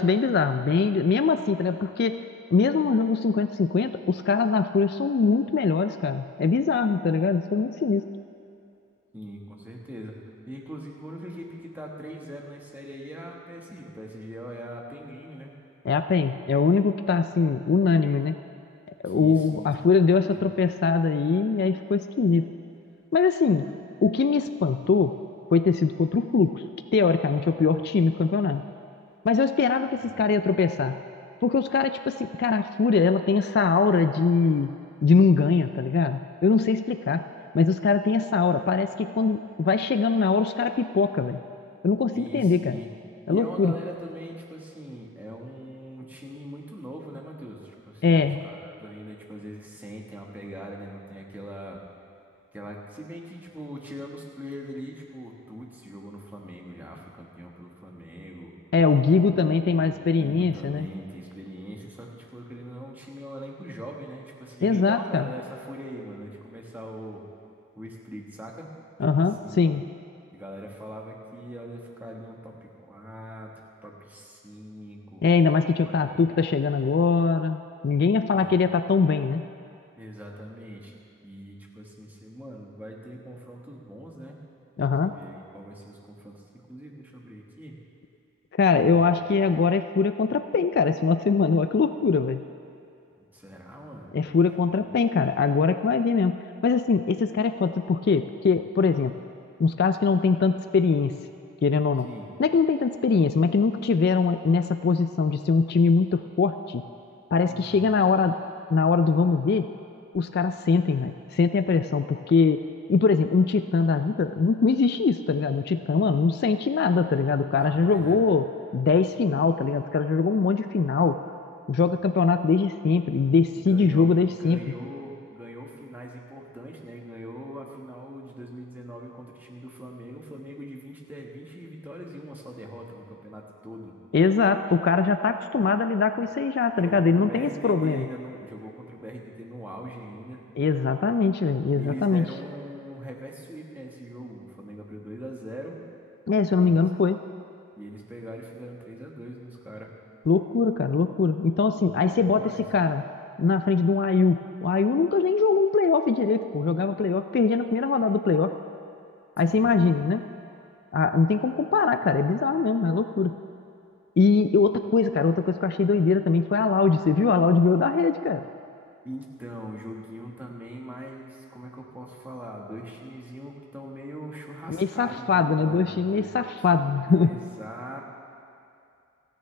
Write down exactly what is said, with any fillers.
bem bizarro, bem mesmo assim, tá ligado? Porque mesmo no jogo cinquenta a cinquenta, os caras da Fúria são muito melhores, cara. É bizarro, tá ligado? Isso é muito sinistro. Sim, com certeza. E, inclusive, a única equipe que tá três a zero na série aí é a P S G. A P S G é a Penguin, né? É a PEN. É o único que tá, assim, unânime, né? O, sim, a Fúria deu essa tropeçada aí e aí ficou esquisito. Mas, assim, o que me espantou foi ter sido contra o Fluxo, que, teoricamente, é o pior time do campeonato. Mas eu esperava que esses caras iam tropeçar. Porque os caras, tipo assim, cara, a Fúria, ela tem essa aura de, de não ganha, tá ligado? Eu não sei explicar, mas os caras têm essa aura. Parece que quando vai chegando na hora, os caras pipocam, velho. Eu não consigo sim, entender, sim, cara. É loucura. E a galera também, tipo assim, é um time muito novo, né, Matheus? Tipo assim, é. Os caras ainda, tipo, às vezes sentem uma pegada, né? Não tem aquela... aquela... Se bem que, tipo, tirando os players ali, tipo, o Tuts jogou no Flamengo já, foi campeão pelo Flamengo. É, o Guigo também tem mais experiência, também, né? Tem experiência, só que, tipo, ele não é um time, é um elenco jovem, né? Tipo assim, exato, cara. Essa Fúria aí, mano, de começar o, o split, saca? Aham, uhum, sim. A galera falava que ela ia ficar ali no top quatro, top cinco. É, ainda mais que tinha o Tatu que tá chegando agora. Ninguém ia falar que ele ia estar tão bem, né? Exatamente. E, tipo assim, assim mano, vai ter confrontos bons, né? Aham. Uhum. Qual vai ser os confrontos? Inclusive, deixa eu abrir aqui. Cara, eu acho que agora é Fúria contra PEN, cara, esse final de semana. Olha que loucura, velho. Será, mano? É Fúria contra PEN, cara. Agora é que vai vir mesmo. Mas assim, esses caras é foda, sabe por quê? Porque, por exemplo, uns caras que não tem tanta experiência, querendo ou não. Sim. Não é que não tem tanta experiência, mas que nunca tiveram nessa posição de ser um time muito forte. Parece que chega na hora, na hora do vamos ver, os caras sentem, velho. Sentem a pressão, porque... E, por exemplo, um Titã da vida, não, não existe isso, tá ligado? Um Titã, mano, não sente nada, tá ligado? O cara já jogou dez final, tá ligado? O cara já jogou um monte de final, joga campeonato desde sempre, decide jogo desde sempre. Ganhou, ganhou finais importantes, né? Ganhou a final de dois mil e dezenove contra o time do Flamengo. O Flamengo de vinte, vinte vitórias e uma só derrota no campeonato todo. Exato, o cara já tá acostumado a lidar com isso aí já, tá ligado? Ele não tem esse problema. Ainda não jogou contra o B R T T no auge ainda. Exatamente, velho, exatamente. Reverse sweep, né, esse jogo, o Flamengo abriu dois a zero. É, se eu não me engano foi. E eles pegaram e fizeram três a dois nos caras. Loucura, cara, loucura. Então assim, aí você bota esse cara na frente de um Ayu. O Ayu nunca nem jogou um playoff direito, pô. Jogava playoff, perdia na primeira rodada do playoff. Aí você imagina, né? Ah, não tem como comparar, cara, é bizarro mesmo, é loucura. E outra coisa, cara, outra coisa que eu achei doideira também foi a Loud. Você viu? A Loud veio da rede, cara. Então, joguinho também, mas como é que eu posso falar? Dois timezinhos que estão meio churrascados. Meio safado, né? Dois times meio safados. Exato.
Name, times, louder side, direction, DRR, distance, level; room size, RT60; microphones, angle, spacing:
voice 1, 0.0-2.2 2.5-8.1 15.8-18.4 19.0-22.5 23.1-23.7 24.0-25.1 25.5-26.6 26.9-28.6 29.2-31.0 31.4-34.8 35.0-37.2 37.5-41.4 41.8-42.8 43.3-43.7 48.0-48.4 58.7-60.9 64.6-65.3 69.0-69.8 75.2-79.4 84.8-85.1 88.6-92.4 94.1-99.1 99.6-101.2 101.6-102.1 102.4-106.8 107.3-108.4 108.7-109.7 110.1-112.6 112.9-118.4 118.7-121.2 121.7-124.6 134.1-138.1 140.6-142.3 146.3-147.2 150.3-153.0 153.4-158.5 159.4-160.2 160.9-163.3 164.2-168.4 174.7-177.3, left 5 dB, 50° left, 10 dB, 0.3 m, -22 dB
voice 2, 9.1-10.1 10.5-15.5 19.0-19.7 20.2-20.4 23.6-23.8 27.5-27.7 29.9-30.1 42.1-42.9 43.3-51.8 52.5-58.6 59.1-67.2 67.7-68.7 69.1-69.7 70.3-73.5 73.8-75.2 75.8-76.2 78.3-78.6 80.0-80.9 81.2-84.5 84.8-87.8 88.8-89.0 93.3-94.1 94.6-94.8 102.0-102.3 107.5-107.9 117.6-118.2 123.7-133.9 136.7-140.5 141.7-145.8 146.4-146.8 147.8-149.9 151.7-152.6 159.5-159.7 169.0-176.3 177.0-178.0, equal, 10° right, -1 dB, 1.5 m, -41 dB
29.0 x 9.9 x 3.3 m, 2.5 s
head